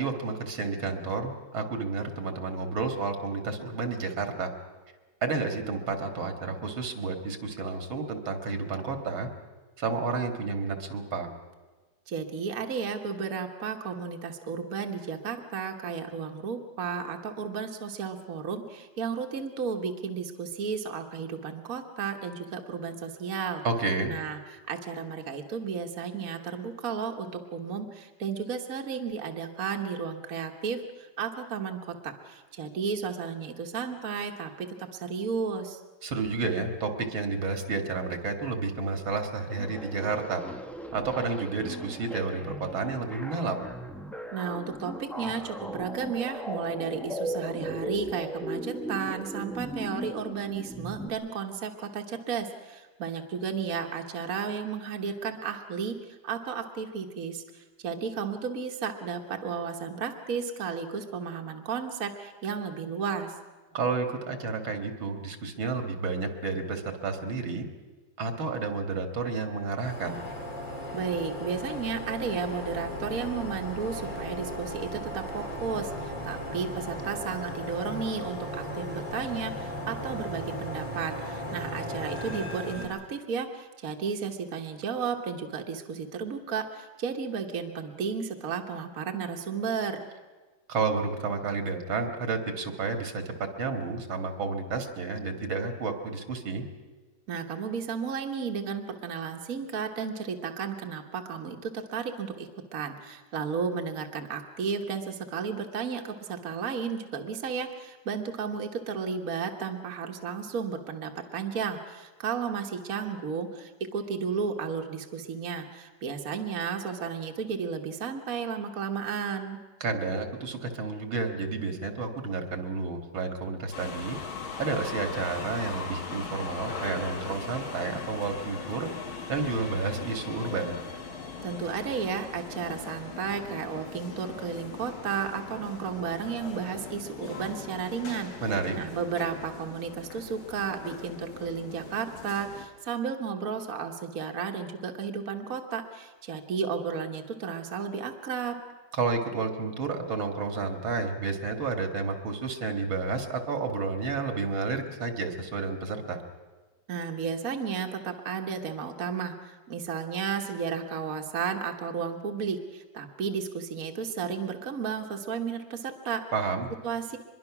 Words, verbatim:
Waktu makan siang di kantor, aku dengar teman-teman ngobrol soal komunitas urban di Jakarta. Ada nggak sih tempat atau acara khusus buat diskusi langsung tentang kehidupan kota sama orang yang punya minat serupa? Jadi ada ya beberapa komunitas urban di Jakarta kayak Ruang Rupa atau Urban Social Forum yang rutin tuh bikin diskusi soal kehidupan kota dan juga perubahan sosial. Oke, Nah, acara mereka itu biasanya terbuka loh untuk umum dan juga sering diadakan di ruang kreatif atau taman kota. Jadi suasananya itu santai tapi tetap serius. seru juga ya. Topik yang dibahas di acara mereka itu lebih ke masalah sehari-hari di Jakarta. Atau kadang juga diskusi teori perkotaan yang lebih mendalam. Nah, untuk topiknya cukup beragam ya, mulai dari isu sehari-hari kayak kemacetan, sampai teori urbanisme dan konsep kota cerdas. Banyak juga nih ya acara yang menghadirkan ahli atau aktivitis. Jadi kamu tuh bisa dapat wawasan praktis sekaligus pemahaman konsep yang lebih luas. Kalau ikut acara kayak gitu, diskusinya lebih banyak dari peserta sendiri atau ada moderator yang mengarahkan. Baik, biasanya ada ya moderator yang memandu supaya diskusi itu tetap fokus, tapi peserta sangat didorong nih untuk aktif bertanya atau berbagi pendapat. Nah, acara itu dibuat interaktif ya, jadi sesi tanya jawab dan juga diskusi terbuka jadi bagian penting setelah pemaparan narasumber. Kalau baru pertama kali datang, ada tips supaya bisa cepat nyambung sama komunitasnya dan tidak kaku waktu diskusi. Nah, kamu bisa mulai nih dengan perkenalan singkat dan ceritakan kenapa kamu itu tertarik untuk ikutan. Lalu mendengarkan aktif dan sesekali bertanya ke peserta lain juga bisa ya. Bantu kamu itu terlibat tanpa harus langsung berpendapat panjang. Kalau masih canggung, ikuti dulu alur diskusinya. Biasanya suasananya itu jadi lebih santai lama-kelamaan. Kadang aku tuh suka canggung juga, jadi biasanya tuh aku dengarkan dulu. Selain komunitas tadi, ada nggak sih acara yang lebih informal kayak nongkrong santai atau walking tour yang juga bahas isu urban? Tentu ada ya acara santai kayak walking tour keliling kota atau nongkrong bareng yang bahas isu urban secara ringan. Menarik. Nah, beberapa komunitas tuh suka bikin tur keliling Jakarta sambil ngobrol soal sejarah dan juga kehidupan kota. Jadi obrolannya itu terasa lebih akrab. Kalau ikut walking tour atau nongkrong santai, biasanya tuh ada tema khusus yang dibahas atau obrolannya lebih mengalir saja sesuai dengan peserta. Nah, biasanya tetap ada tema utama, misalnya sejarah kawasan atau ruang publik, tapi diskusinya itu sering berkembang sesuai minat peserta. Paham? Situasi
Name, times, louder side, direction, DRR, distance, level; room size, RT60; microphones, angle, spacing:
voice 1, 0.0-4.5 5.2-9.3 9.8-11.3 23.6-24.1 36.0-40.4 40.9-43.7 63.7-67.7 68.2-70.2 90.7-96.7 119.8-124.2 124.6-128.9 129.3-130.8 138.4-138.8 148.9-156.2 166.3-166.7, right 4 dB, 80° right, 5 dB, 2.6 m, -31 dB
voice 2, 12.1-23.6 24.1-35.8 44.3-63.3 70.9-90.1 97.3-119.6 131.4-138.3 138.7-148.6 156.9-166.2 166.8-167.2, right 6 dB, 50° right, 3 dB, 1.6 m, -33 dB
sound 1, 39.5-51.1, equal, ahead, 0.4 m, -38 dB
sound 2, 69.8-82.9, equal, 65° left, 5.3 m, -36 dB
sound 3, 123.7-142.7, left 5 dB, 80° left, 2.7 m, -40 dB
24.0 x 22.0 x 6.0 m, 1.3 s
omnidirectional pair, 2.2 m